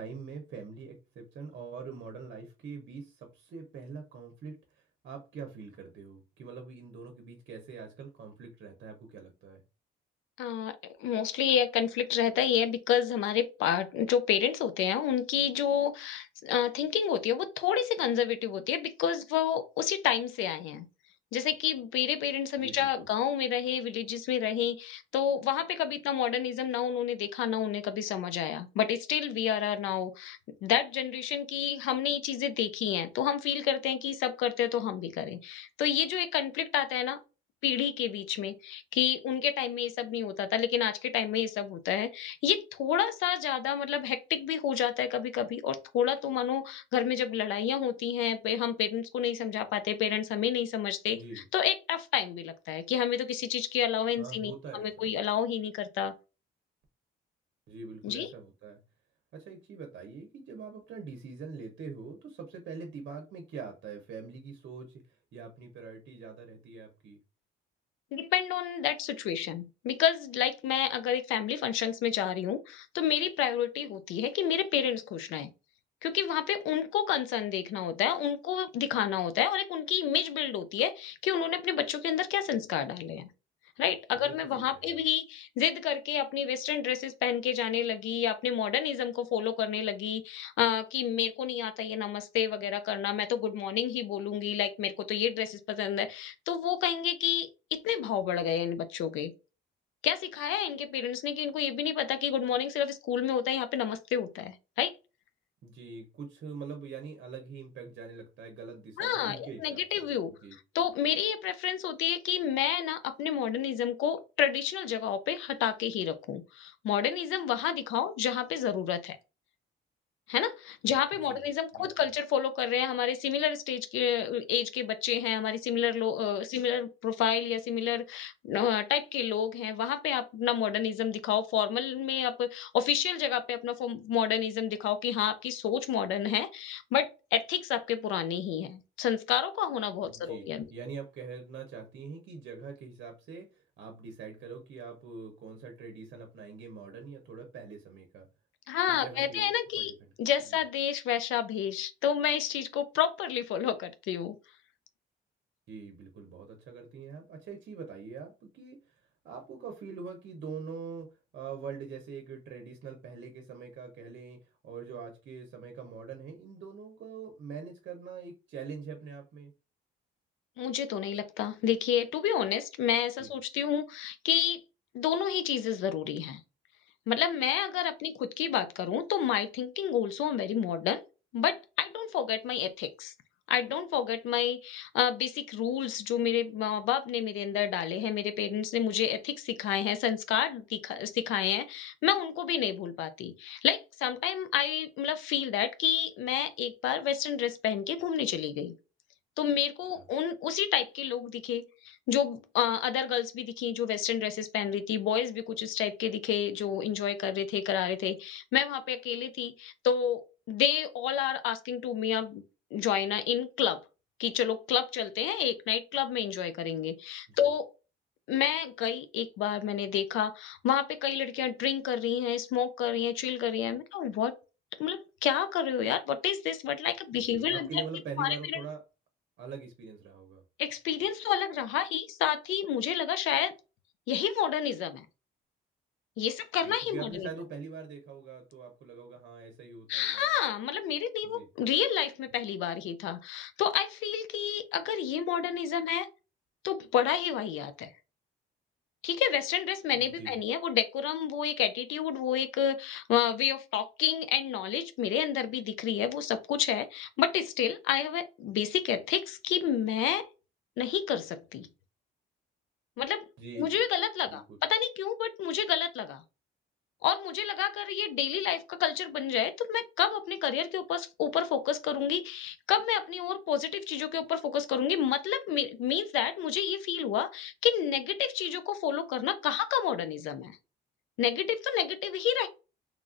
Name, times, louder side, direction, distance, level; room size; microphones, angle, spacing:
voice 1, 0.0-9.6 22.6-23.1 51.1-51.4 54.2-55.1 57.7-58.8 59.3-67.2 84.1-85.0 105.6-110.1 110.4-110.6 121.1-121.5 121.7-122.1 140.1-148.3 148.9-149.5 149.8-149.9 150.5-150.6 155.7-158.8 159.2-169.5 173.2-173.3 199.9-200.0 217.3-217.5 227.1-228.8 229.4-230.4 236.6-240.3 241.3-241.5 250.2-250.3 263.4-263.7 264.3-264.6, right 5 dB, 65° right, 0.7 m, -44 dB
voice 2, 10.4-20.9 21.3-37.2 37.6-56.1 58.0-58.3 68.1-75.5 76.0-83.3 83.8-99.3 100.0-105.0 109.0-110.3 110.7-119.2 120.3-140.6 148.7-149.9 150.2-154.4 170.6-174.6 174.9-176.4 177.1-181.0 181.3-183.1 183.5-198.7 199.4-210.2 210.5-212.4 212.7-213.8 214.2-217.7 218.3-224.3 224.8-227.8 228.2-228.6 230.6-233.5 234.1-235.1 236.2-237.3 239.9-246.1 246.6-247.9 249.0-260.3 260.8-261.7 263.0-263.2 263.6-266.2 267.0-280.6 281.2-282.5, left 9 dB, 90° left, 0.4 m, -29 dB
3.0 x 2.3 x 2.4 m
cardioid pair, 90°, 20 cm